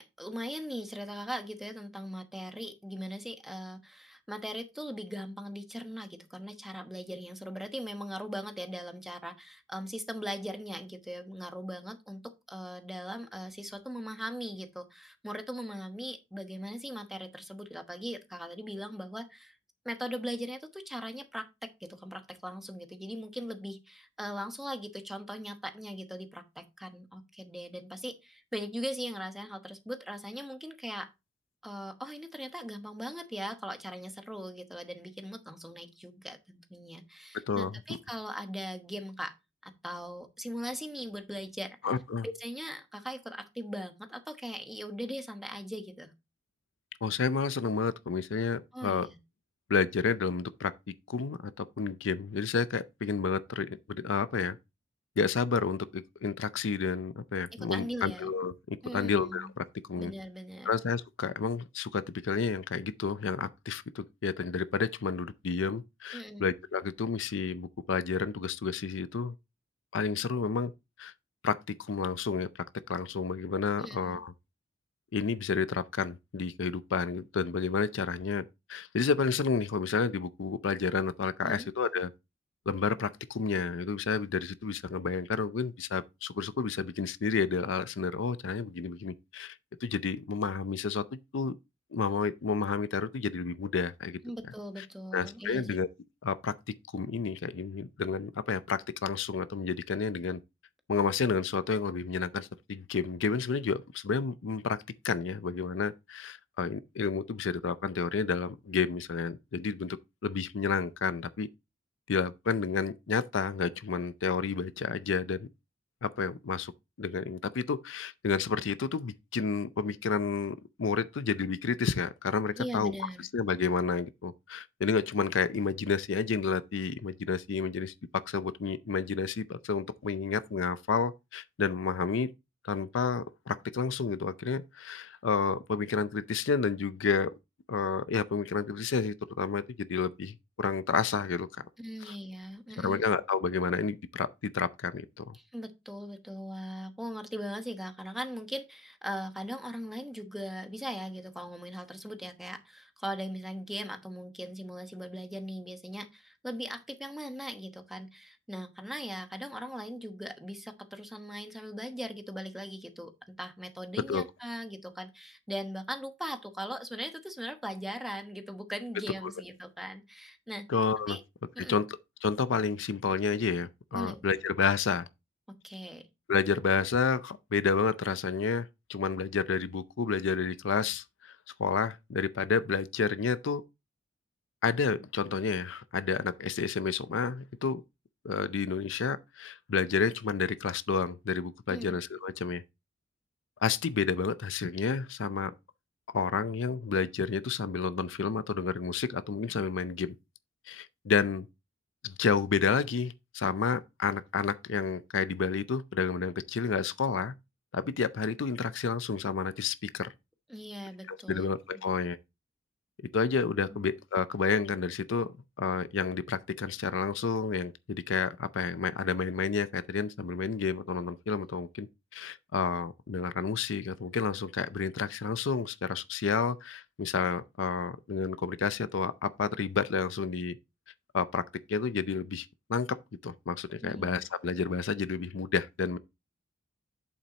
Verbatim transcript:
Lumayan nih cerita Kakak gitu ya tentang materi, gimana sih, eee, materi itu lebih gampang dicerna gitu karena cara belajar yang seru. Berarti memang ngaruh banget ya dalam cara, mmm, sistem belajarnya gitu ya, ngaruh banget untuk, eee, dalam, eee, siswa tuh memahami gitu. Murid tuh memahami bagaimana sih materi tersebut gitu, apalagi Kakak tadi bilang bahwa metode belajarnya itu tuh caranya praktek gitu kan, praktek langsung gitu. Jadi mungkin lebih, eee, langsung lah gitu contoh nyatanya gitu dipraktekkan. Oke deh, dan pasti banyak juga sih yang ngerasain hal tersebut, rasanya mungkin kayak, eee, "Oh ini ternyata gampang banget ya kalau caranya seru," gitu loh, dan bikin mood langsung naik juga tentunya. Nah Betul, tapi kalau ada game Kak, atau simulasi nih buat belajar, mhm mhm. biasanya Kakak ikut aktif banget atau kayak, ya udah deh santai aja gitu? Oh, saya malah seneng banget kalau misalnya, Oh eee, iya, belajarnya dalam bentuk praktikum ataupun game. Jadi saya kayak pengen banget teri ber eee, apa ya, nggak sabar untuk ik interaksi dan apa ya, ikut mem andil ya? ambil ikut andil dalam Mhm, praktikumnya. bener bener. Karena saya suka, emang suka tipikalnya yang kayak gitu, yang aktif gitu kegiatannya, daripada cuman duduk diam, Mhm, belajar lagi tuh ngisi buku pelajaran, tugas-tugas di situ, paling seru memang praktikum langsung ya, praktek langsung bagaimana, eee mhm, ini bisa diterapkan di kehidupan gitu dan bagaimana caranya. Jadi saya paling seneng nih kalau misalnya di buku-buku pelajaran atau L K S mhm. itu ada lembar praktikumnya, itu saya dari situ bisa ngebayangkan mungkin bisa syukur-syukur bisa bikin sendiri ya ada alat sendiri, oh caranya begini begini. Itu jadi memahami sesuatu itu memahami memahami teori itu jadi lebih mudah kayak gitu kan. Betul betul, Nah iya sebenarnya sih. dengan, eee, praktikum ini kayak gini, dengan apa ya, praktik langsung atau menjadikannya dengan mengemasnya dengan sesuatu yang lebih menyenangkan seperti game. Game kan sebenarnya juga sebenarnya mempraktikkan ya bagaimana, eee, ilmu itu bisa diterapkan teorinya dalam game misalnya. Jadi bentuk lebih menyenangkan, tapi dilakukan dengan nyata, nggak cuman teori baca aja dan apa ya, masuk dengan ini. Tapi itu dengan seperti itu tuh bikin pemikiran murid tuh jadi lebih kritis, Kak, karena mereka Iya tahu bener, prosesnya bagaimana gitu. Jadi nggak cuman kayak imajinasi aja yang dilatih, imajinasi imajinasi dipaksa buat ngi imajinasi, paksa untuk mengingat, menghafal, dan memahami tanpa praktik langsung gitu. Akhirnya, eee, pemikiran kritisnya dan juga, eee, ya pemikiran kritisnya sih terutama itu jadi lebih kurang terasah gitu, Kak. mmm, iya, Karena mhm. mereka nggak tahu bagaimana ini dipra diterapkan itu. Betul betul. Wah, aku ngerti banget sih, Kak, karena kan mungkin, eee, kadang orang lain juga bisa ya gitu kalau ngomongin hal tersebut ya, kayak kalau ada yang misalnya game atau mungkin simulasi buat belajar nih, biasanya lebih aktif yang mana gitu kan. Nah, karena ya kadang orang lain juga bisa keterusan main sambil belajar gitu, balik lagi gitu, entah metodenya Betul kah gitu kan, dan bahkan lupa tuh kalau sebenarnya itu tuh sebenarnya pelajaran gitu, bukan betul games banget. gitu kan. Nah, tapi Betul, oke mhm, contoh contoh paling simpelnya aja ya, eee, boleh, belajar bahasa. oke. Belajar bahasa k beda banget rasanya cuman belajar dari buku, belajar dari kelas sekolah, daripada belajarnya tuh ada contohnya ya, ada anak S D, S M P, S M A itu, eee, di Indonesia belajarnya cuman dari kelas doang, dari buku pelajaran Mmm, segala macam ya. Pasti beda banget hasilnya sama orang yang belajarnya itu sambil nonton film atau dengerin musik atau mungkin sambil main game. Dan jauh beda lagi sama anak-anak yang kayak di Bali itu pedagang-pedagang kecil nggak sekolah, tapi tiap hari itu interaksi langsung sama native speaker, iya jelas betul beda banget betul. levelnya. Itu aja udah kebe eee, kebayang kan dari situ, eee, yang dipraktikkan secara langsung, yang jadi kayak apa ya, ma ada main-mainnya kayak tadi kan sambil main game atau nonton film atau mungkin, eee, mendengarkan musik atau mungkin langsung kayak berinteraksi langsung secara sosial, misal, eee, dengan komunikasi atau apa terlibat langsung di, eee, praktiknya tuh jadi lebih nangkep gitu, maksudnya kayak Mmm, bahasa belajar bahasa jadi lebih mudah dan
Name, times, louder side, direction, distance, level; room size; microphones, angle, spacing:
voice 1, 0.0-19.6 19.8-31.1 31.6-39.3 39.6-41.8 42.2-46.1 48.7-49.2 57.6-58.3 58.8-59.5 60.0-60.7 66.1-66.5 73.8-74.2 81.4-81.7 94.2-95.8 122.6-123.2 141.8-143.0 145.3-170.6 171.1-171.2 171.5-171.8 173.9-174.4 175.6-176.1 191.7-192.0 210.5-211.5 213.7-213.8 233.8-234.2, equal, ahead, 1.0 m, -40 dB
voice 2, 41.8-42.3 47.0-49.1 49.7-50.7 51.1-54.6 55.2-60.1 60.7-69.3 69.9-70.7 71.0-71.1 71.4-74.3 75.1-78.4 78.7-82.1 82.7-89.5 89.8-91.0 91.3-91.6 91.9-94.2 94.8-94.9 95.1-95.9 96.2-96.5 96.9-100.4 100.9-104.8 105.0-110.0 110.2-111.5 112.1-115.5 116.0-116.7 117.0-122.9 123.3-127.9 128.3-132.3 132.6-137.3 137.7-141.5 142.1-142.2 142.8-145.4 164.1-164.2 170.7-171.2 171.7-175.1 176.3-181.3 181.6-183.6 184.6-187.8 188.2-192.6 193.6-195.5 196.1-200.1 200.7-201.5 202.0-207.3 207.7-210.1 211.1-212.2 213.1-221.9 222.1-230.6 231.1-231.4 231.7-232.9 233.2-236.0, left 5 dB, 75° left, 0.5 m, -30 dB
8.3 x 7.2 x 2.8 m
head